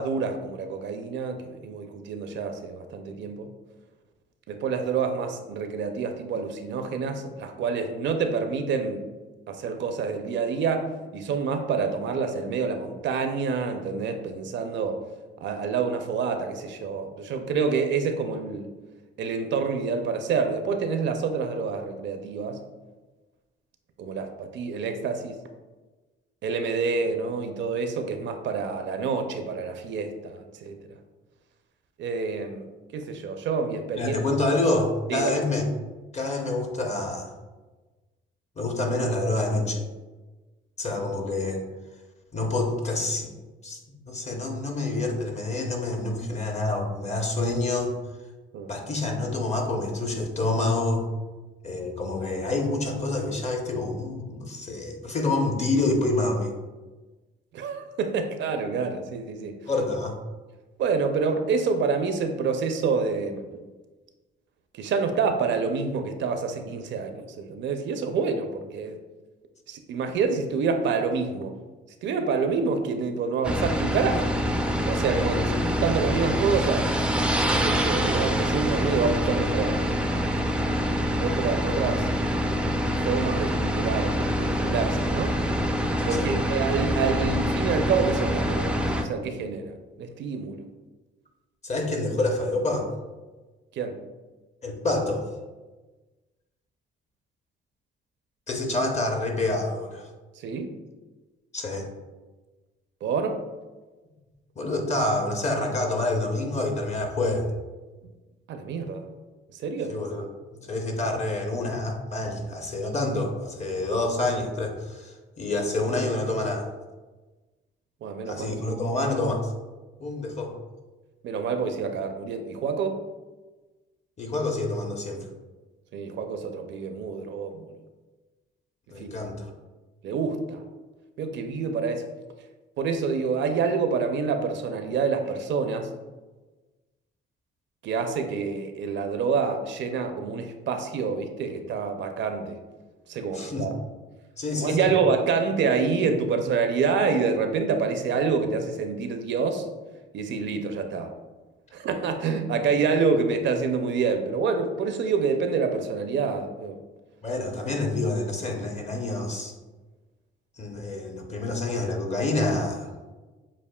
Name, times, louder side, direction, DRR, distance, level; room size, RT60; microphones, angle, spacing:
voice 1, 0.0-3.5 4.5-9.0 9.5-15.0 15.4-18.7 19.2-22.6 24.0-25.4 26.4-30.8 32.0-34.2 35.1-35.3 48.5-48.7 57.5-59.6 60.8-63.6 64.7-69.0 69.7-71.6 72.0-74.3 74.9-75.4 75.8-76.9 77.6-79.9 81.2-82.1 83.0-85.4 86.1-90.7 93.7-94.0 100.4-100.7 103.0-103.4 108.5-109.1 109.5-110.0 118.0-118.6 121.2-123.0 125.9-127.7 129.0-129.1 130.0-130.6 131.2-132.1 132.8-135.9 137.8-142.6 143.1-143.7 144.5-149.7 150.1-151.1 151.7-156.8, right 5 dB, 65° right, 7 dB, 0.5 m, -27 dB
voice 2, 34.0-35.6 36.1-37.3 38.6-39.8 40.8-41.6 42.3-43.3 43.6-43.8 44.1-48.0 48.7-51.1 51.6-56.5 59.7-60.2 75.2-75.6 86.1-86.4 91.6-92.9 94.6-95.2 98.5-100.1 101.5-101.9 104.6-107.5 109.9-110.2 110.6-116.7 118.3-119.5 120.0-120.5 124.2-125.3 128.9-129.5 143.3-143.7 144.4-144.9 157.2-159.5 160.6-162.9, left 2 dB, 35° left, 2 dB, 0.8 m, -27 dB
New Bus Engine, 73.4-89.0, equal, 5° right, 0.3 m, -25 dB
7.1 x 2.5 x 2.3 m, 1.2 s
cardioid pair, 90°, 20 cm